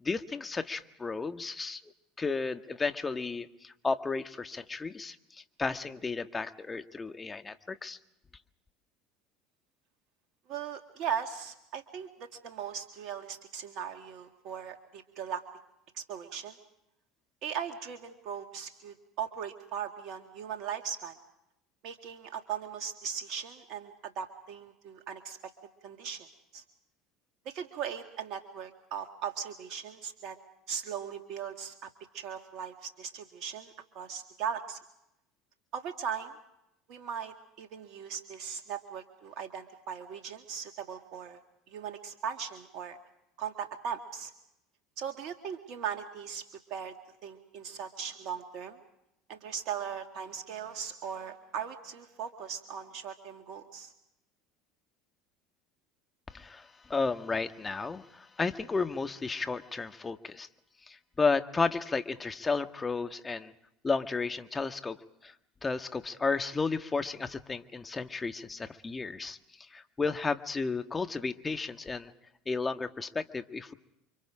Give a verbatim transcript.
Do you think such probes s- could eventually operate for centuries, passing data back to Earth through A I networks? Well, yes, I think that's the most realistic scenario for deep galactic exploration. A I driven probes could operate far beyond human lifespan, making autonomous decision and adapting to unexpected conditions. They could create a network of observations that slowly builds a picture of life's distribution across the galaxy. Over time, we might even use this network to identify regions suitable for human expansion or contact attempts. So, do you think humanity is prepared to think in such long term, interstellar timescales, or are we too focused on short term goals? Um, right now, I think we're mostly short-term focused, but projects like interstellar probes and long-duration telescopes telescopes are slowly forcing us to think in centuries instead of years. We'll have to cultivate patience and a longer perspective if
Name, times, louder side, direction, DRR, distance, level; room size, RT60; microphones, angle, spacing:
voice 1, 0.0-1.8 2.2-8.0 56.3-60.5 60.9-63.5 63.8-65.0 65.2-65.3 65.6-72.1 72.5-73.7, left 4 dB, 20° left, 7 dB, 1.8 m, -33 dB
voice 2, 10.5-15.4 15.9-16.6 17.4-21.2 21.8-25.5 25.8-26.3 26.5-26.6 27.5-30.4 30.7-34.8 35.7-36.3 36.9-41.4 41.7-43.0 43.4-44.3 45.0-46.4 46.7-47.0 47.2-48.8 49.3-53.9, right 7 dB, 55° right, 5 dB, 2.1 m, -38 dB
30.0 x 25.0 x 5.0 m, 0.83 s
hypercardioid pair, 75°, 0 cm